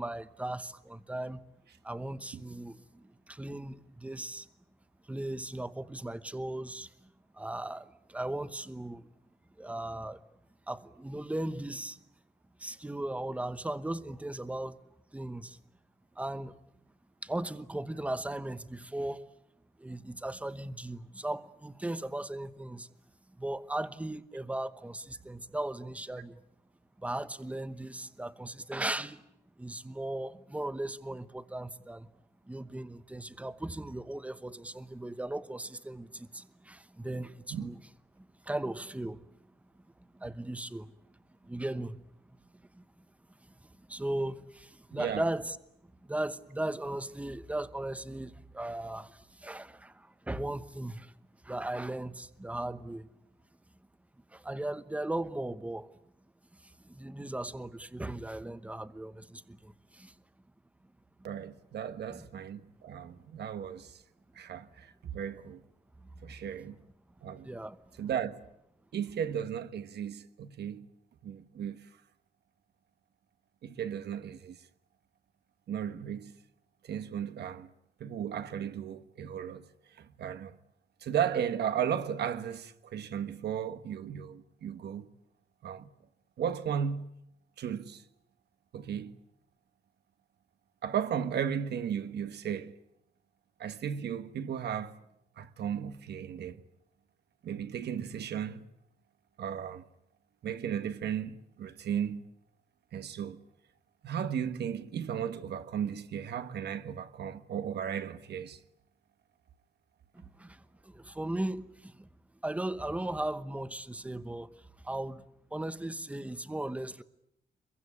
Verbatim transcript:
my task on time. I want to clean this place, you know, accomplish my chores. Uh, I want to, uh, ap- you know, learn this skill and all that. So I'm just intense about things, and I want to complete an assignment before it, it's actually due. So I'm intense about certain things, but hardly ever consistent. That was initially, but I had to learn this that consistency is more more or less more important than you being intense. You can put in your whole effort in something, but if you're not consistent with it, then it will kind of fail. I believe so. You get me? So that Yeah. that's that's that's honestly that's honestly uh one thing that I learned the hard way. And there are, there are a lot more, but th- these are some of the few things that I learned the hard way, honestly speaking. All right, that that's fine. Um, that was very cool for sharing. Um, Yeah. to that, if fear does not exist, okay, we- we've if fear does not exist, no regrets, things won't um people will actually do a whole lot. And uh, to that end, I I'd love to ask this question before you you you go. Um, what's one truth, okay, apart from everything you you've said, I still feel people have a ton of fear in them. Maybe taking decision, um, making a different routine, and so. How do you think if I want to overcome this fear, how can I overcome or override on fears? For me, I don't I don't have much to say, but I would honestly say it's more or less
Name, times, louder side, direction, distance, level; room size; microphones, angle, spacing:
voice 1, 0.0-1.4 1.8-4.5 5.1-7.1 7.3-9.1 9.6-10.2 10.7-12.0 12.6-14.8 15.1-15.6 16.2-16.6 17.2-19.3 19.8-22.9 23.4-26.4 27.0-29.2 29.6-32.1 32.5-37.8 38.2-39.2 40.1-40.9 41.4-42.0 42.5-42.8 43.4-45.6 46.1-51.1 51.4-53.1 54.3-55.9 56.6-60.1 62.1-62.3 67.4-67.8 110.1-112.1 112.4-115.2 115.5-117.0, right 1 dB, 10° right, 1.0 m, -37 dB
voice 2, 44.9-45.2 61.2-64.0 64.3-65.6 66.2-66.8 67.2-67.5 68.0-68.4 68.9-70.9 71.2-71.8 73.6-74.6 75.7-76.3 76.8-77.7 78.0-79.6 79.9-80.5 81.0-85.1 85.6-85.9 86.4-87.1 87.6-88.0 88.7-89.2 90.8-92.7 93.6-95.0 95.4-96.6 97.4-98.6 99.4-99.8 100.4-102.2 102.9-103.4 104.0-108.6, right 8 dB, 85° right, 1.4 m, -35 dB
25.0 x 22.5 x 9.6 m
wide cardioid pair, 155°, 17 cm